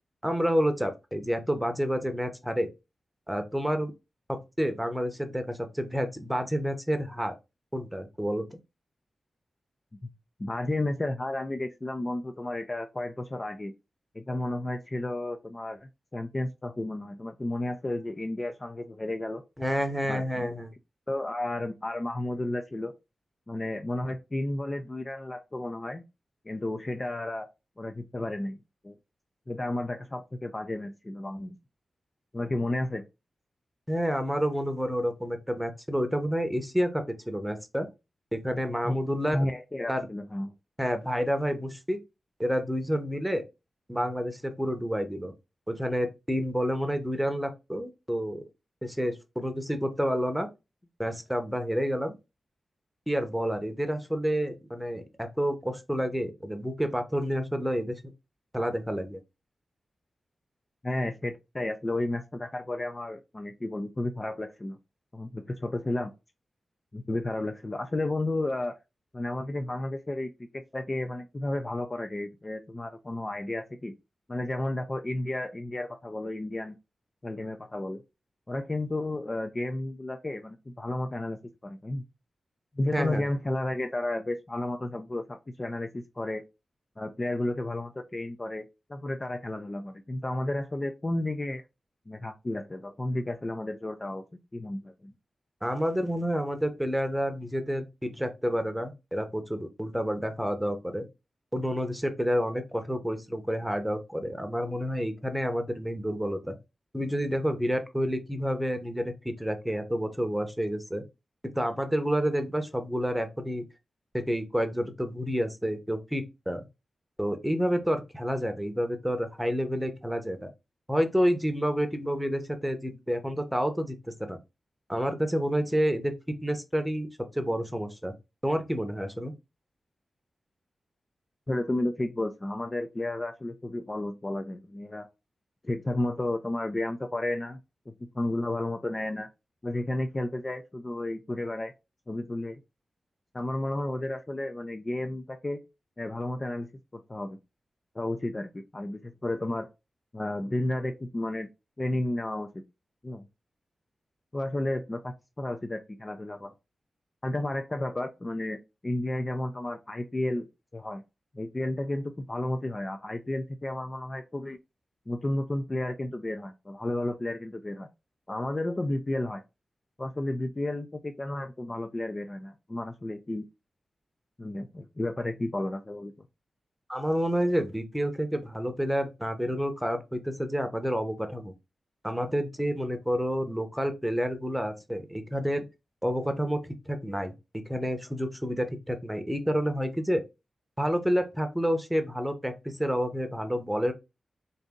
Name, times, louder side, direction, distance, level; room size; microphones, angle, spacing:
voice 1, 0.2-2.7 3.3-3.9 4.3-7.3 7.7-8.6 19.6-20.7 33.9-37.9 38.3-39.4 39.9-40.1 40.8-42.0 42.4-43.4 43.9-45.3 45.7-48.4 48.8-50.5 51.0-52.2 53.1-58.0 58.5-59.2 82.9-83.2 95.6-101.1 101.5-106.6 106.9-111.0 111.4-113.6 114.1-116.6 117.2-120.5 120.9-123.9 124.2-124.4 124.9-128.1 128.4-129.3 176.9-181.5 182.0-185.6 186.0-187.3 187.7-190.2 190.8-193.9, equal, 5° right, 0.8 m, -29 dB
voice 2, 10.4-13.7 14.1-19.4 20.1-20.5 21.1-22.9 23.5-26.0 26.5-27.5 27.8-28.6 28.8-28.9 29.5-31.6 32.3-33.0 38.8-39.0 39.3-40.5 60.8-64.8 65.1-66.1 66.9-68.7 69.1-73.9 74.3-76.8 77.2-78.0 78.5-82.0 82.8-86.4 87.0-91.6 92.1-94.2 94.5-95.1 131.5-135.1 135.6-137.6 137.9-139.3 139.6-141.7 142.1-142.6 143.3-145.6 146.0-147.4 147.9-149.7 150.1-151.5 151.8-152.6 153.0-153.3 154.3-156.5 157.2-160.5 160.7-161.0 161.3-164.6 165.1-167.9 168.3-169.4 170.0-173.5 174.4-176.3, left 1 dB, 30° left, 0.4 m, -32 dB
4.0 x 2.6 x 3.6 m
wide cardioid pair, 75°, 0 cm